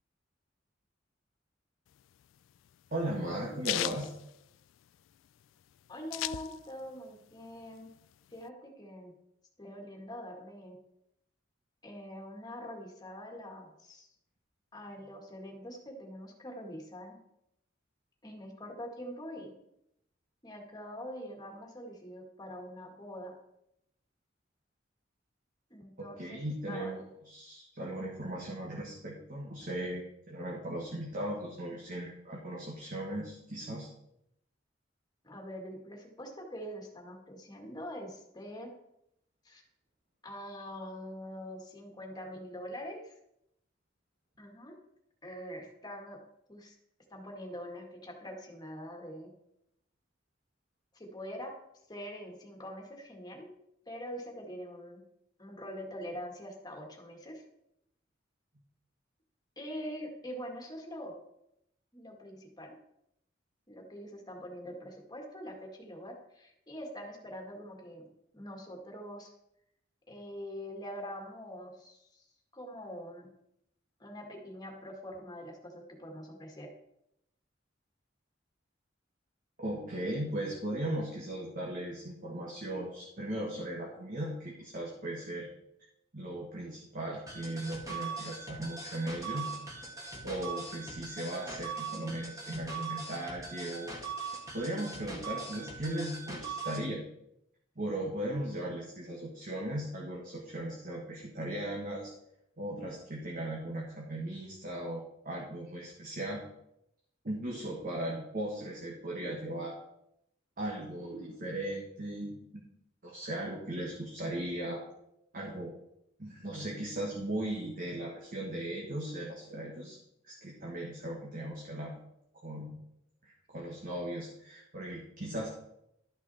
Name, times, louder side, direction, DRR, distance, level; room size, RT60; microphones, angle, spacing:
sound 1, 1.9-5.1 5.4-5.5 5.7-7.0 7.3-8.5, left 15 dB, 85° left, 0.3 m, -37 dB
voice 1, 2.9-4.1 26.0-27.0 27.2-33.9 79.6-85.5 86.1-89.5 90.2-94.0 94.5-97.0 97.7-102.1 102.6-106.4 107.2-109.8 110.6-112.6 113.0-114.8 115.3-115.7 116.2-120.0 120.2-122.0 122.4-122.8 123.2-125.5, right 1 dB, 45° right, -2 dB, 1.5 m, -37 dB
voice 2, 5.9-7.9 8.3-9.1 9.6-10.8 11.8-14.1 14.7-17.2 18.2-19.5 20.4-23.4 25.7-26.4 26.7-27.0 35.2-38.7 39.4-39.6 40.2-43.1 44.4-44.8 45.2-46.2 46.5-46.8 47.1-49.3 50.9-51.5 51.9-53.5 53.9-55.0 55.4-57.4 59.6-61.1 61.9-62.8 63.7-68.1 68.3-69.3 70.1-72.3 72.5-73.3 74.0-76.7, equal, 20° left, 1 dB, 1.9 m, -44 dB
sound 2, 87.3-96.9, right 4 dB, 20° right, 1.9 m, -41 dB
12.0 x 6.0 x 4.2 m, 0.80 s
head